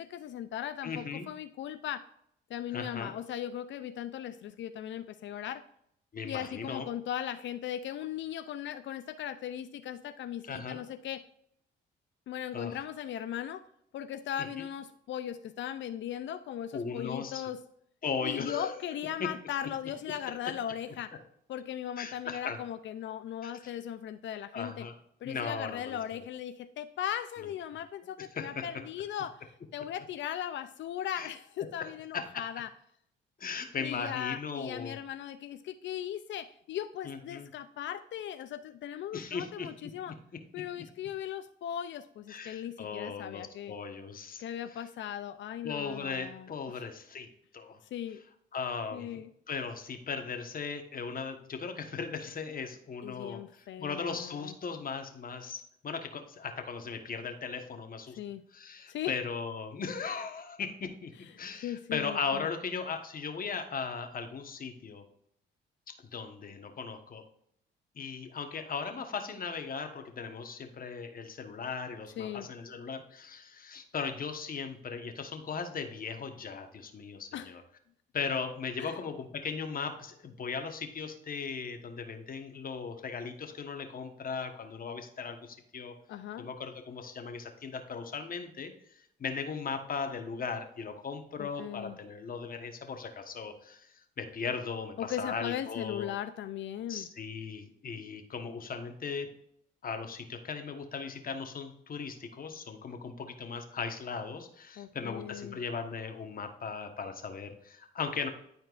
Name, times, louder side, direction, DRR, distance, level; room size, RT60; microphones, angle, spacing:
voice 1, 0.0-2.1 2.5-5.6 6.2-11.2 12.3-13.6 13.9-17.6 18.2-21.1 21.5-24.9 25.2-29.4 29.7-32.7 33.8-40.2 40.5-43.7 44.4-46.8 47.9-48.2 48.9-49.3 53.0-54.5 58.2-58.4 58.9-59.1 61.6-62.5 72.2-72.5 77.3-77.5 78.8-79.0 86.1-86.5 91.4-92.0 95.0-97.1 104.8-105.6, left 10 dB, 70° left, 11 dB, 0.5 m, -38 dB
voice 2, 0.8-1.3 2.7-3.1 6.1-6.9 10.4-10.8 12.5-12.8 14.4-14.5 16.7-17.4 18.0-18.8 19.2-19.3 22.0-22.6 23.4-23.7 24.5-24.9 25.2-26.0 28.2-28.6 31.1-31.3 32.1-32.4 33.4-35.0 37.0-37.5 39.1-40.4 40.8-40.9 42.3-44.8 45.6-47.3 47.5-47.8 48.5-49.2 49.5-53.4 53.8-58.2 58.5-65.0 65.9-67.2 68.0-77.6 78.1-85.9 86.4-88.7 89.2-96.1 96.9-99.3 99.8-108.3, left 5 dB, 45° left, 6 dB, 1.3 m, -38 dB
12.5 x 4.5 x 2.5 m, 0.71 s
cardioid pair, 90°, 20 cm